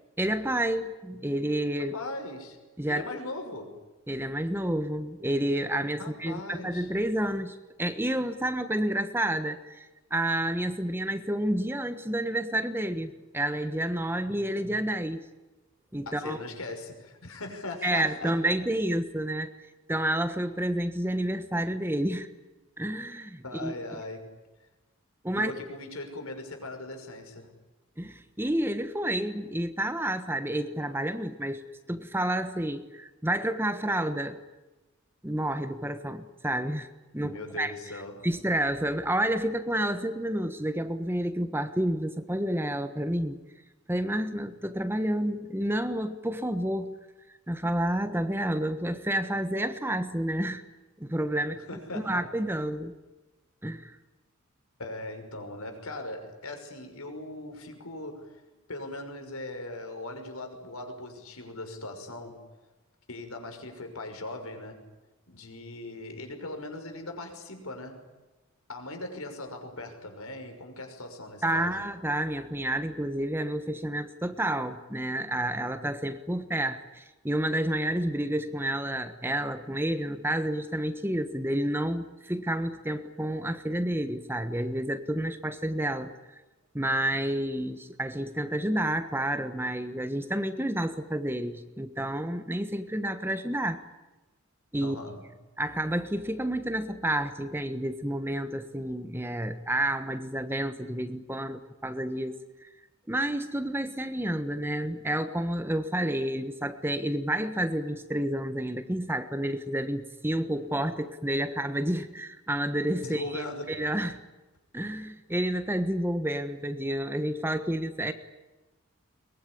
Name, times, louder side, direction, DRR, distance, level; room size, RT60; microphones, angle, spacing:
voice 1, 0.2-1.9 2.8-3.1 4.1-9.8 10.1-15.2 15.9-16.4 17.8-19.5 19.9-22.3 22.8-23.7 25.2-25.5 28.0-31.6 31.9-34.4 35.2-36.9 37.1-37.7 38.2-43.4 43.9-46.9 47.5-50.6 51.0-51.6 52.1-52.9 53.6-54.0 71.4-86.1 86.7-93.8 94.7-95.0 95.6-102.4 103.1-114.2 114.7-118.1, right 1 dB, 10° right, 10 dB, 1.2 m, -30 dB
voice 2, 1.9-2.6 2.8-3.8 6.0-6.9 16.1-18.5 23.4-24.3 25.4-27.5 37.2-38.3 51.5-52.3 54.8-58.3 58.7-62.4 63.1-64.8 65.3-68.0 68.7-71.8 94.8-95.3 113.0-113.9, left 2 dB, 85° left, 5 dB, 6.1 m, -39 dB
23.0 x 22.0 x 10.0 m, 1.1 s
head